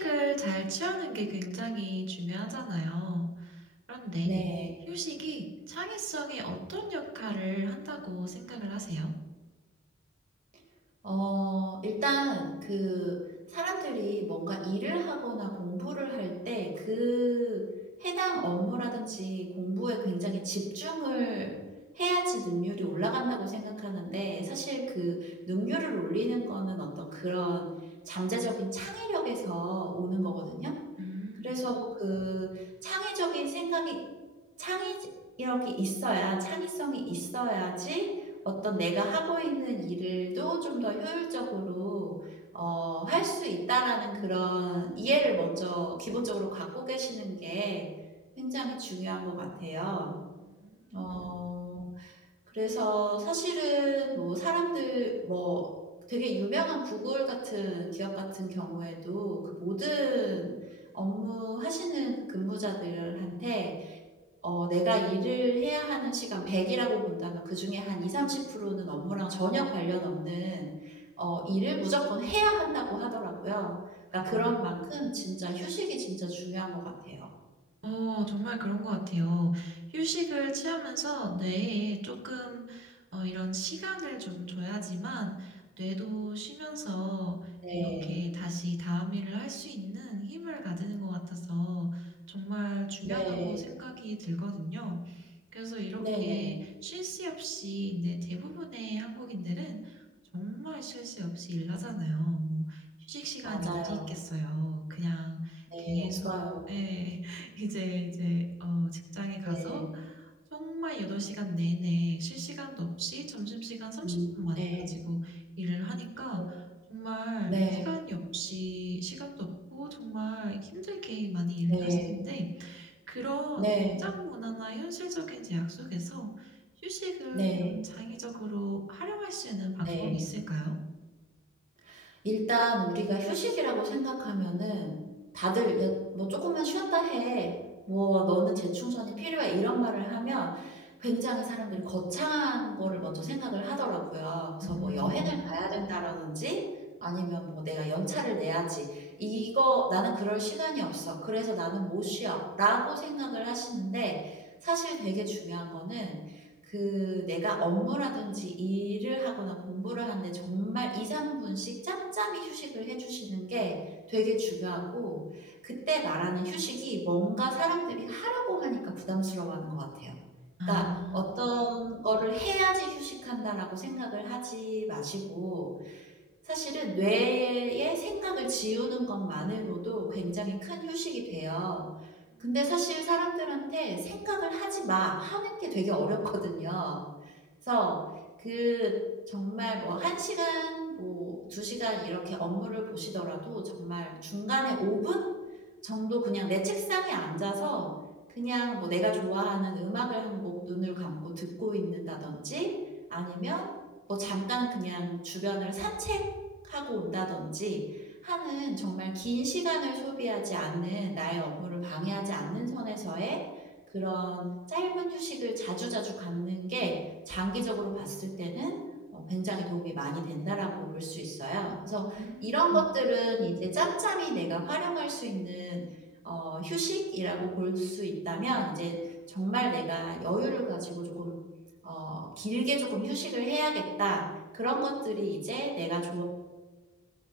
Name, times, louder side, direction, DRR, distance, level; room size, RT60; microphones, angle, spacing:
voice 1, 0.0-3.6 3.9-4.4 4.9-9.1 31.0-31.5 50.4-51.3 74.3-74.5 77.8-99.9 100.3-106.3 106.7-110.3 110.5-116.6 116.9-117.6 117.8-123.7 124.0-126.5 126.8-130.7 144.6-145.4 170.6-171.4 182.3-182.4 222.1-222.9, right 1 dB, 70° right, 2 dB, 3.4 m, -35 dB
voice 2, 4.2-4.7 11.0-13.2 13.5-17.6 18.0-21.6 21.9-27.7 28.1-30.7 31.4-34.0 34.6-35.1 35.4-42.2 42.5-47.9 48.4-50.2 50.9-52.2 52.5-55.7 56.1-60.5 60.9-64.0 64.4-73.7 74.1-77.3 87.6-88.1 93.0-93.6 96.0-96.5 103.4-104.1 105.7-106.6 109.4-109.9 114.0-114.9 116.4-116.5 117.5-117.8 121.7-122.1 123.6-124.0 127.3-127.8 129.8-130.1 131.9-135.0 135.3-137.5 137.9-146.6 147.0-163.7 164.1-170.1 170.7-170.9 171.1-176.1 176.4-181.9 182.4-187.3 187.7-188.0 188.4-189.0 189.3-195.3 195.8-197.9 198.4-202.7 203.1-203.7 204.1-206.2 206.6-213.4 213.9-217.0 217.3-218.8 219.1-225.8 226.2-231.4 231.8-234.2 234.5-236.2, right 2 dB, 40° right, -1 dB, 5.1 m, -31 dB
22.0 x 16.5 x 3.4 m, 1.3 s
head